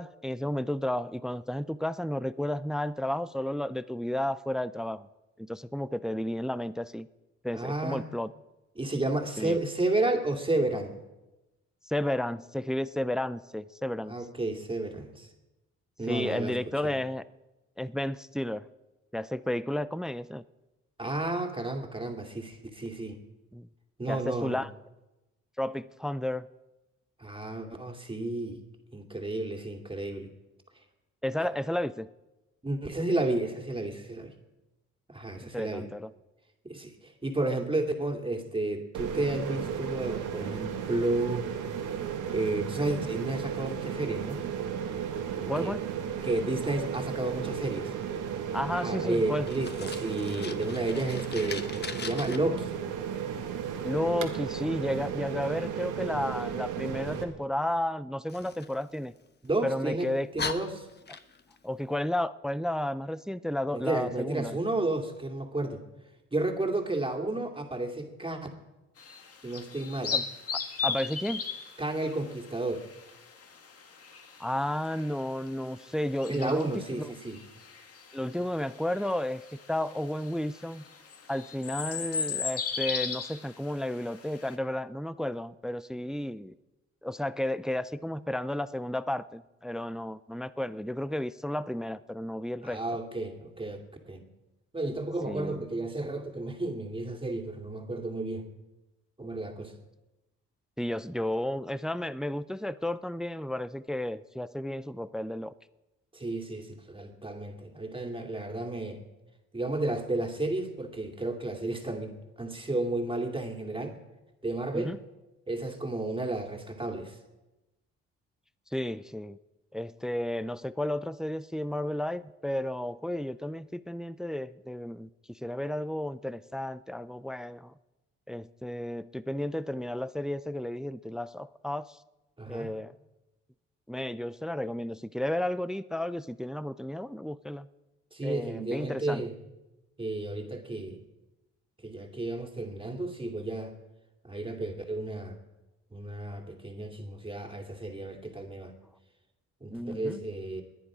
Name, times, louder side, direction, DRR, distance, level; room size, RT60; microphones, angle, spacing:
voice 1, 0.0-5.1 5.4-7.1 7.4-8.3 9.4-9.6 11.9-14.2 16.1-17.3 17.8-18.6 19.1-20.4 23.5-23.7 24.1-24.7 25.6-26.5 31.2-32.1 35.4-36.1 45.5-45.8 48.5-49.5 53.8-59.1 59.6-60.3 61.6-64.6 70.1-70.2 70.5-71.4 74.4-77.1 78.1-79.4 79.7-80.8 81.3-86.5 87.0-92.8 95.3-95.6 100.8-105.5 114.7-115.0 118.7-119.4 119.7-127.7 128.3-132.0 132.5-132.9 133.9-137.7 138.2-139.2 149.7-150.2, left 1 dB, ahead, 16 dB, 0.4 m, -32 dB
voice 2, 7.5-8.0 8.8-11.0 14.1-15.3 16.0-16.6 16.8-17.0 21.0-23.2 24.0-24.6 27.2-28.6 28.9-30.3 31.4-31.5 32.6-34.3 35.1-35.9 36.6-41.5 42.3-44.4 45.4-45.7 46.2-47.9 48.7-52.7 59.4-60.9 63.7-65.8 66.3-68.5 69.4-70.2 71.8-72.9 76.3-77.4 92.6-94.3 94.7-98.5 99.2-99.8 106.1-109.0 109.5-114.0 114.4-115.0 115.5-117.2 132.4-132.7 138.1-139.3 140.0-141.0 141.8-143.8 144.2-145.4 145.9-148.7 149.6-150.6, right 2 dB, 15° right, 3 dB, 2.4 m, -32 dB
sound 1, 38.9-57.2, right 8 dB, 85° right, 1.9 m, -34 dB
Fire, 49.4-52.4 58.3-59.5 60.0-60.1 60.4-61.6, left 5 dB, 35° left, 1.1 m, -39 dB
sound 2, 69.0-84.5, left 5 dB, 50° left, 1.9 m, -37 dB
21.0 x 10.0 x 4.9 m, 1.0 s
cardioid pair, 90°, 30 cm